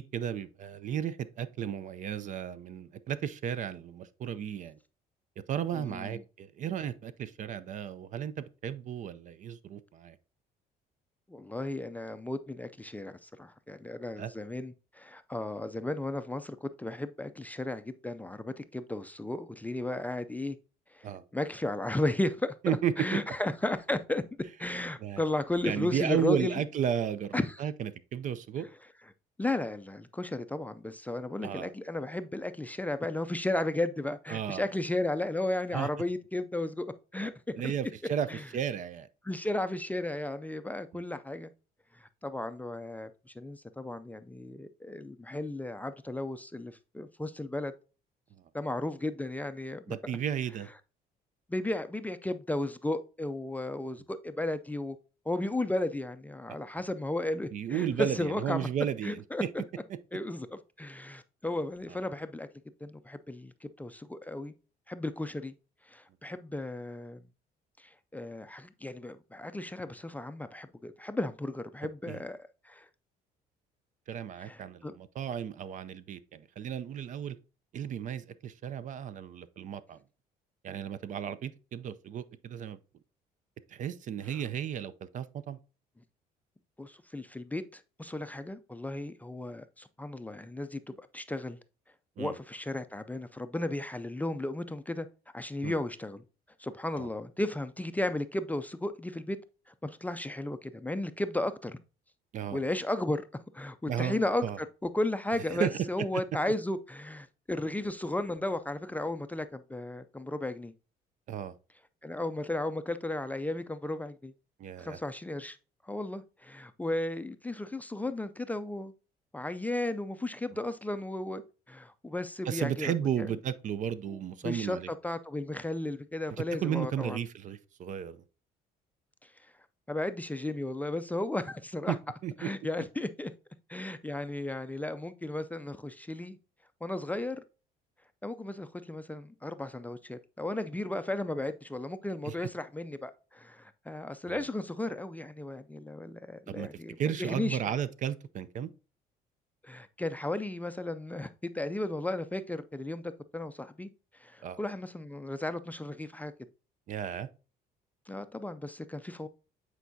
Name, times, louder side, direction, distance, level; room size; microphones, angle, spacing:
voice 1, 0.0-4.8 5.5-10.2 14.2-14.3 21.0-21.2 22.6-22.9 24.6-24.7 25.0-25.2 25.6-28.7 31.4-31.7 34.3-34.6 35.7-35.9 37.2-37.3 37.6-39.1 40.9-41.0 49.9-50.7 57.5-59.5 72.1-72.2 74.1-77.4 77.7-80.0 80.6-82.8 83.7-85.6 92.2-92.4 95.6-95.7 97.0-97.1 102.3-102.6 103.9-104.6 105.5-105.8 111.3-111.5 114.6-115.0 122.4-124.9 126.4-128.2 131.9-132.0 132.2-132.5 142.2-142.3 144.3-144.5 146.5-146.7 147.0-148.7 154.4-154.6 156.9-157.3, right 9 dB, 50° right, 0.4 m, -34 dB
voice 2, 5.7-6.2 11.3-20.6 20.9-21.1 21.3-24.2 24.6-26.6 27.3-27.6 29.4-37.7 38.3-38.4 39.3-41.5 41.9-43.1 43.4-47.7 48.5-49.8 51.5-55.0 55.3-58.7 59.0-59.4 60.1-62.5 62.8-64.5 64.9-65.5 65.9-67.2 67.8-72.4 72.6-72.9 74.4-74.9 86.8-91.6 92.2-95.1 95.3-96.2 96.6-99.4 99.7-101.8 102.5-110.7 112.0-114.3 114.8-115.6 115.8-118.9 119.3-121.4 121.7-123.3 124.1-124.8 125.0-127.2 129.2-129.3 129.9-131.9 132.4-133.3 133.7-136.4 136.8-137.4 138.2-147.7 149.6-156.3 158.1-159.3, left 1 dB, 10° left, 0.4 m, -34 dB
8.4 x 4.5 x 2.7 m
cardioid pair, 110°, 17 cm